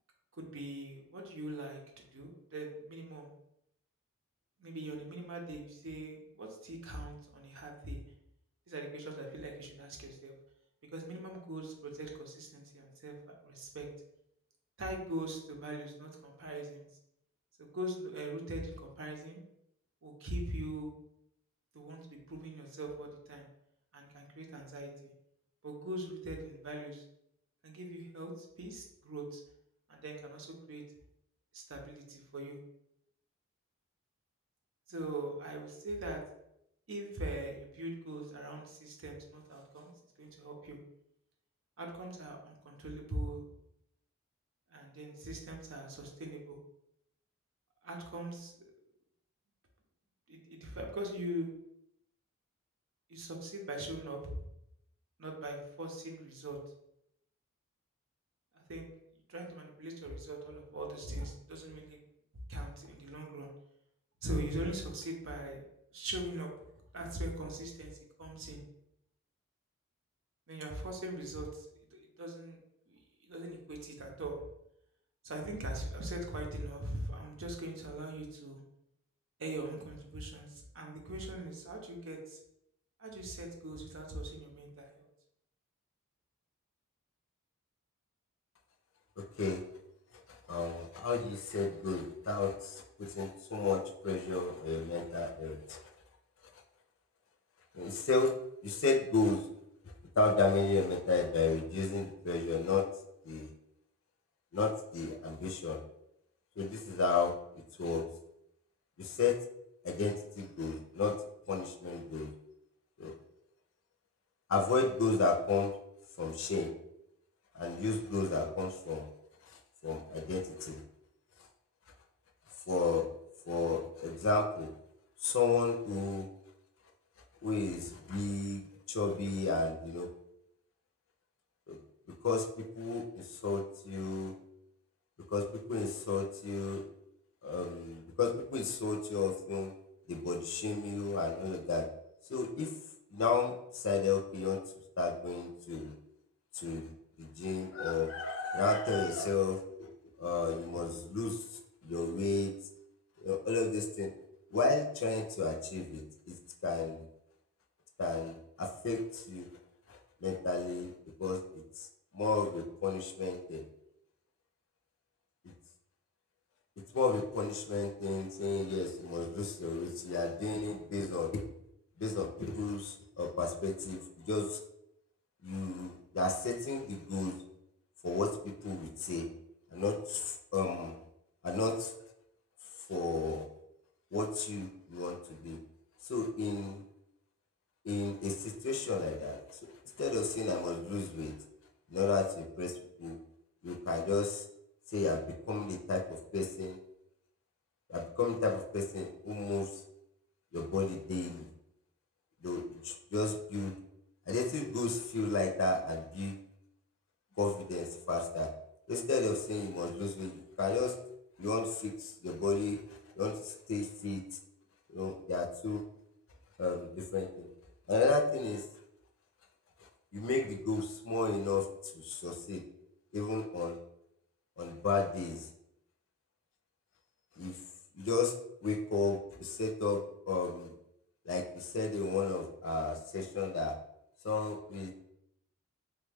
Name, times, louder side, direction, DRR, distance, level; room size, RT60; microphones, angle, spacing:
voice 1, 0.3-1.8 2.1-3.3 4.6-8.0 8.7-10.3 10.9-13.9 14.8-16.9 17.6-19.4 20.0-20.9 21.7-23.5 23.9-25.1 25.6-27.0 27.6-29.4 29.9-30.8 31.5-32.6 34.9-36.2 36.9-39.9 40.2-40.8 41.8-43.4 44.7-46.6 47.8-48.5 50.3-51.5 53.1-54.4 55.2-56.6 58.5-58.9 59.3-62.0 62.5-63.5 64.2-65.6 65.9-66.5 66.9-68.6 70.5-72.6 72.9-74.4 75.2-78.6 79.4-82.4 83.0-85.1, right 1 dB, 70° right, 2 dB, 0.7 m, -41 dB
voice 2, 89.2-89.6 90.3-95.8 97.7-98.3 98.6-99.5 100.2-102.8 103.2-103.5 104.5-105.8 106.6-107.3 107.8-108.0 109.0-109.4 109.8-111.1 111.5-112.3 113.0-113.1 114.5-115.7 116.2-116.7 117.5-119.1 119.8-120.8 122.7-123.1 123.5-124.7 125.2-126.3 127.4-130.1 131.7-131.8 132.2-134.3 135.3-136.8 137.4-139.7 140.1-141.9 142.3-142.7 143.1-144.6 145.0-145.9 146.5-146.9 147.2-149.9 150.2-151.4 151.8-152.5 153.2-154.1 154.5-156.4 156.6-157.1 158.0-159.5 159.9-160.9 161.2-161.9 162.1-163.6 165.4-165.5 166.9-171.4 172.0-174.6 175.4-177.4 178.0-179.3 179.7-180.9 181.4-181.9 182.9-183.4 184.1-185.6 186.1-186.8 187.8-189.7 190.0-191.4 191.9-193.2 193.6-194.4 194.9-196.8 197.9-199.8 200.5-201.5 202.4-203.7 204.3-206.3 207.4-208.5 208.9-211.0 211.4-214.2 214.9-215.8 216.6-217.5 217.9-218.6 220.1-221.7 221.9-222.6 223.1-223.8 224.6-225.5 227.4-227.6 227.9-228.3 228.6-230.0 230.3-230.7 231.3-233.7 234.2-234.9, left 4 dB, 70° left, 3 dB, 0.5 m, -33 dB
3.3 x 2.2 x 3.3 m, 0.77 s
head